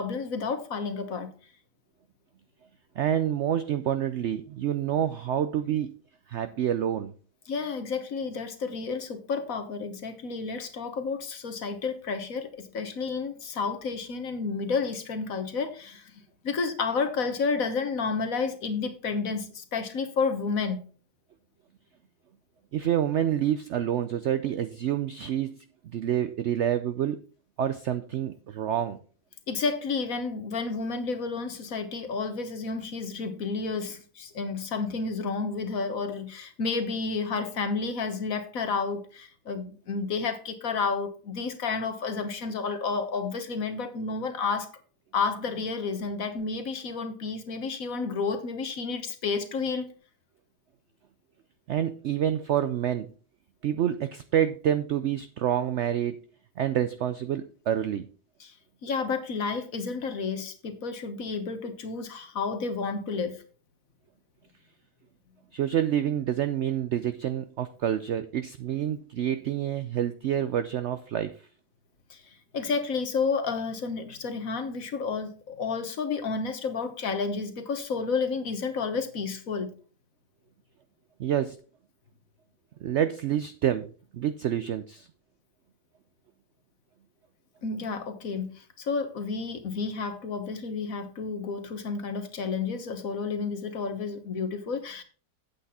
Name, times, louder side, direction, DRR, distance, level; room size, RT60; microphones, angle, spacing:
voice 1, 0.0-1.3 7.5-20.8 29.5-44.7 45.1-49.9 58.4-58.5 58.8-63.4 72.1-72.2 72.5-79.7 87.6-95.0, left 4 dB, 55° left, 8 dB, 1.5 m, -31 dB
voice 2, 3.0-5.9 6.3-7.1 22.7-27.2 27.6-29.0 51.7-53.1 53.6-56.2 56.6-58.1 65.5-71.4 81.2-81.6 82.8-85.1, right 10 dB, 70° right, 11 dB, 0.6 m, -28 dB
8.5 x 8.1 x 4.2 m, 0.39 s
omnidirectional pair, 1.8 m